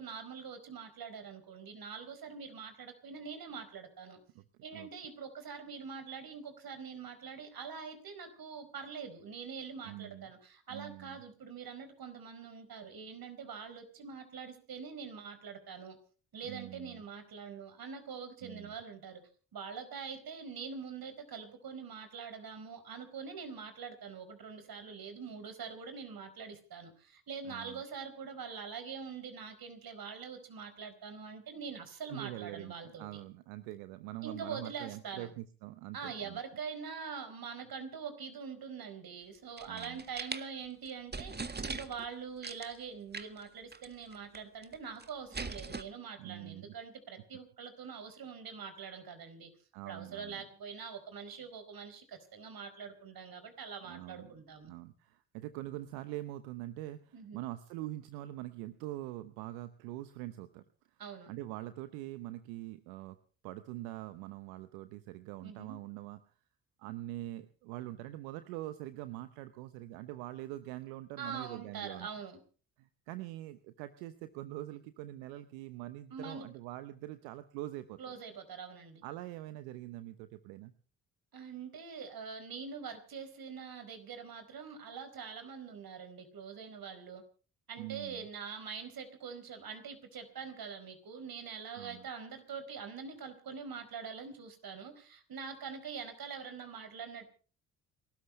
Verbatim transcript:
నార్మల్‌గా వచ్చి మాట్లాడారనుకోండి, నాలుగోసారి మీరు మాట్లాడకపోయినా నేనే మాట్లాడతాను. ఓకే. ఏంటంటే ఓకే. ఇప్పుడు ఒక్కసారి మీరు మాట్లాడి, ఇంకొకసారి నేను మాట్లాడి అలా అయితే నాకు పర్లేదు. నేనే ఎళ్లి హ్మ్. మాట్లాడతాను. అలా హ్మ్. కాదు ఇప్పుడు మీరన్నట్టు కొంతమందుంటారు. ఏంటంటే వాళ్ళొచ్చి మాట్లాడిస్తేనే నేను మాట్లాడతాను. లేదంటే హ్మ్. నేను మాట్లాడను అన్న కోవకు చెందిన హ్మ్. వాళ్ళుంటారు. వాళ్ళతో అయితే నేను ముందైతే కలుపుకొని మాట్లాడదాము అనుకోని నేను మాట్లాడతాను. ఒకటి, రెండు సార్లు లేదు మూడోసారి గూడా నేను మాట్లాడిస్తాను. లేదు ఆ! నాలుగోసారి కూడా వాళ్ళలాగే ఉండి నాకేంటిలే వాళ్ళే వచ్చి మాట్లాడతాను అంటే నేనస్సలు మాట్లాడను క్లియర్‌గా వాళ్ళతోటి. అవును. అంతే గదా! మనం ఇంక మనం అట్లా ఎంత వదిలేస్తాను. ప్రయత్నిస్తాం. ఆ! అంతే. అంతే. ఎవరికైనా మనకంటూ ఒక ఇది ఉంటుందండి. సో, అలాంటి హ్మ్. టైంలో ఏంటి అంటే, ఇంక వాళ్ళు ఇలాగే మీరు మాట్లాడిస్తేనే నేను మాట్లాడతా అంటే నాకు అవసరం లేదు. నేను మాట్లాడను. హ్మ్. ఎందుకంటే ప్రతి ఒక్కళ్ళతోనూ అవసరం ఉండే మాట్లాడం కదండీ! ఇప్పుడు అవును. అవసరం అవును. లేకపోయినా ఒక మనిషి, ఒక మనిషి ఖచ్చితంగా మాట్లాడుకుంటాం గాబట్టి అలా అవును. మాట్లాడుకుంటాము. అవును. అయితే కొన్ని కొన్ని సార్లు ఏమవుతుందంటే, హుహు. మనం అస్సలు ఊహించిన వాళ్ళు మనకి ఎంతో బాగా క్లోజ్ ఫ్రెండ్స్ అవుతారు. అవును. అంటే వాళ్ళతోటి మనకి ఆహ్, పడుతుందా? మనం వాళ్ళతోటి సరిగ్గా హుహు. ఉంటామా? ఉండమా? అనే వాళ్ళుంటారు. అంటే మొదట్లో సరిగ్గా మాట్లాడుకోము. సరిగ్గా అంటే వాళ్ళేదో గ్యాంగ్‌లో ఉంటారు. ఆ! మనం ఏదో గ్యాంగ్‌లో ఉంటారు. ఉంటాం. అవును. కానీ కట్ చేస్తే కొన్ని రోజులకి, కొన్ని నెలలకి మనిద్దరం అంటే మనకు వాళ్ళిద్దరూ చాలా క్లోజ్ అయిపోతారు. క్లోజ్ అయిపోతారు. అవునండి. అలా ఏమైనా జరిగిందా మీతోటి ఎప్పుడైనా? అంటే ఆహ్, నేను వర్క్ చేసిన దగ్గర మాత్రం అలా చాలామందున్నారండి క్లోజయిన వాళ్ళు. అంటే హ్మ్. నా మైండ్ సెట్ కొంచెం అంటే ఇప్పుడు చెప్పాను కదా మీకు. అవును. నేనెలాగైతే అందరితోటి అందరిని కలుపుకొనే మాట్లాడాలని చూస్తాను. నాకు కనుక ఎనకాల ఎవరన్నా మాట్లాడినట్టు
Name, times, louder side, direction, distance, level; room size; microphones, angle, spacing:
voice 1, 0.0-4.2 4.6-16.0 16.3-19.2 19.5-33.2 34.2-35.3 35.9-49.5 49.9-54.7 57.1-57.5 61.0-61.3 65.4-65.8 71.2-72.4 76.1-76.5 78.0-79.0 81.3-87.2 87.7-97.3, right 6 dB, 55° right, 4.7 m, -44 dB
voice 2, 9.8-10.3 10.7-11.2 16.4-17.0 18.4-18.7 27.4-27.8 32.1-36.4 39.7-40.0 46.2-46.7 49.7-50.4 53.9-54.3 54.6-61.0 61.3-63.2 63.4-66.2 66.8-72.1 72.8-78.0 79.0-80.7 87.8-88.2 91.7-92.0, right 15 dB, 85° right, 1.0 m, -44 dB
sound 1, 39.4-40.5 40.9-41.0 41.1-42.1 42.4-42.8 43.1-43.4 43.7-43.9 44.1-44.7 45.0-45.8, right 4 dB, 25° right, 1.8 m, -40 dB
29.5 x 13.0 x 3.2 m
hypercardioid pair, 50°, 43 cm